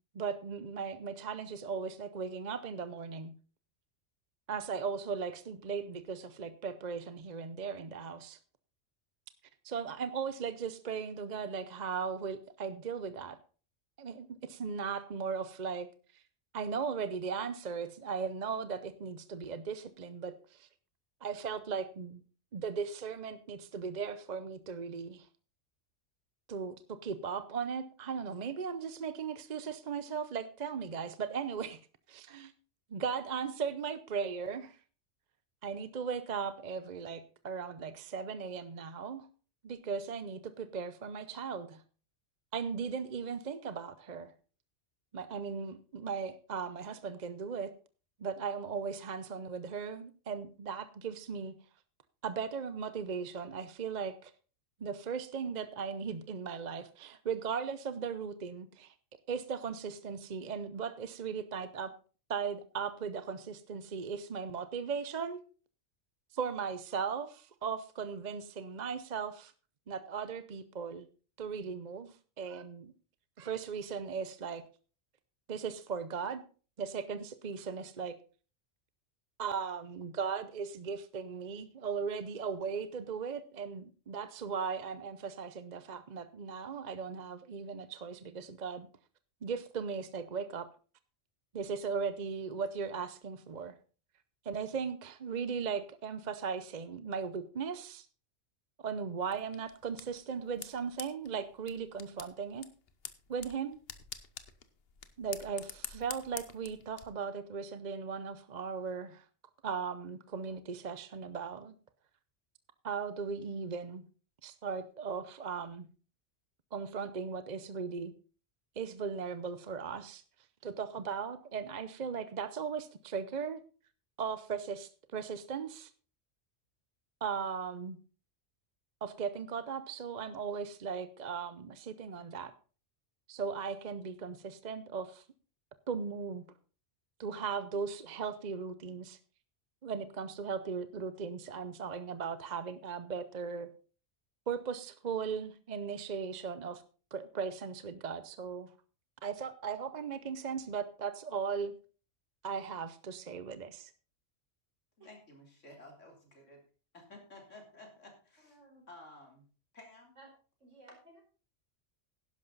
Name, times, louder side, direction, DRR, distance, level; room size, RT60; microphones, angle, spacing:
voice 1, 0.1-3.3 4.5-8.4 9.6-13.4 14.0-15.9 16.1-16.2 16.5-20.7 21.2-22.2 22.5-25.3 26.5-31.8 32.1-32.5 32.9-34.8 35.6-39.3 39.6-41.8 42.5-44.3 45.1-47.7 48.2-51.5 52.2-54.3 54.8-58.9 59.3-61.9 62.3-65.4 66.3-69.5 69.9-71.1 71.4-72.9 73.4-74.6 75.5-76.4 76.8-78.2 79.4-88.9 89.4-90.7 91.5-93.7 94.5-98.1 98.8-102.7 103.3-103.8 105.2-109.2 109.6-111.7 112.8-114.1 114.4-115.9 116.7-118.1 118.8-120.2 120.6-123.6 124.2-125.9 127.2-128.0 129.0-132.5 133.3-135.2 135.9-136.4 137.2-139.2 139.8-143.7 144.5-146.8 147.1-148.7 149.2-151.7 152.4-153.9, right 6 dB, 45° right, 12 dB, 0.7 m, -37 dB
sound 1, 99.3-107.0, left 7 dB, 55° left, 1.2 m, -48 dB
voice 2, 155.0-156.6 156.9-158.6 158.9-159.4 159.7-160.2, left 2 dB, 85° left, 2 dB, 3.6 m, -53 dB
voice 3, 158.4-158.9 160.2-160.3 160.6-161.2, right 2 dB, 80° right, 0 dB, 5.2 m, -56 dB
11.5 x 11.0 x 4.0 m, 0.38 s
omnidirectional pair, 1.2 m